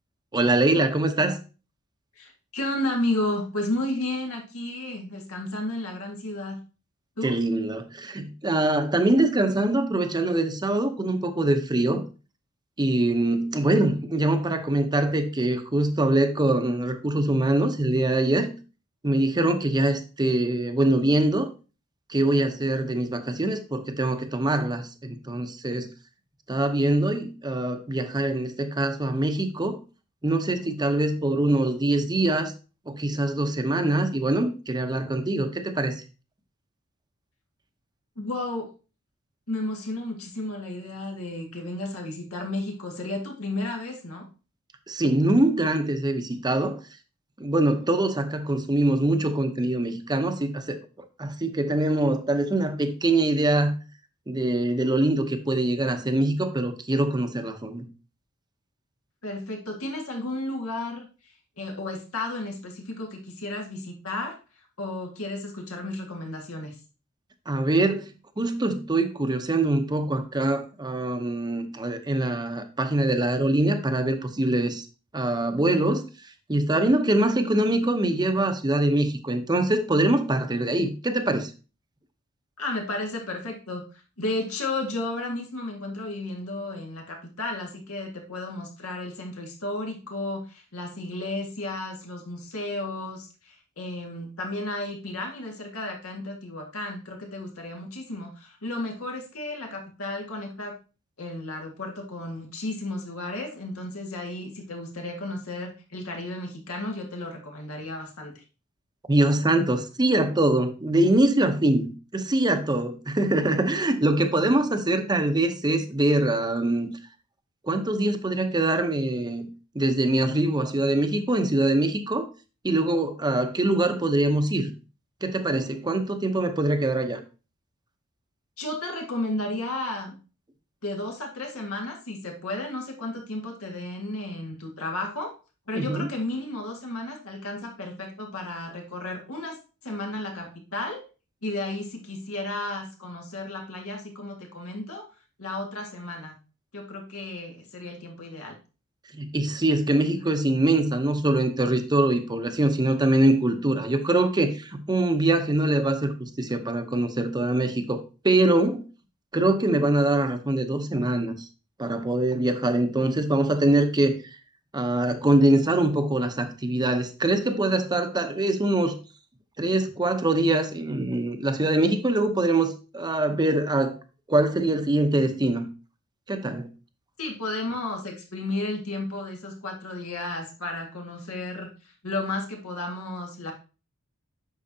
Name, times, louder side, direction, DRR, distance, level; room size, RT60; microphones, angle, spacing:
voice 1, 0.3-1.4 7.2-12.0 12.8-18.5 19.0-21.5 22.1-25.9 26.5-29.8 30.2-32.5 32.9-36.0 44.9-46.8 47.4-50.8 51.2-53.7 54.3-57.9 67.5-68.1 68.4-74.9 75.1-76.0 76.5-81.5 109.1-116.9 117.6-119.5 119.7-122.3 122.6-124.7 125.2-127.2 135.7-136.1 149.1-158.8 159.3-161.5 161.8-164.2 164.7-169.0 169.6-173.9 174.3-175.7 176.3-176.7, right 1 dB, 20° right, 8 dB, 0.8 m, -23 dB
voice 2, 2.2-6.6 7.2-7.4 38.2-38.7 39.5-44.3 59.2-64.4 64.8-66.8 82.6-100.7 101.2-108.4 128.6-130.2 130.8-135.3 135.7-141.0 141.4-145.1 145.4-146.4 146.7-148.6 177.2-183.5, left 2 dB, 85° left, 2 dB, 1.9 m, -33 dB
8.5 x 6.3 x 2.8 m, 0.33 s
head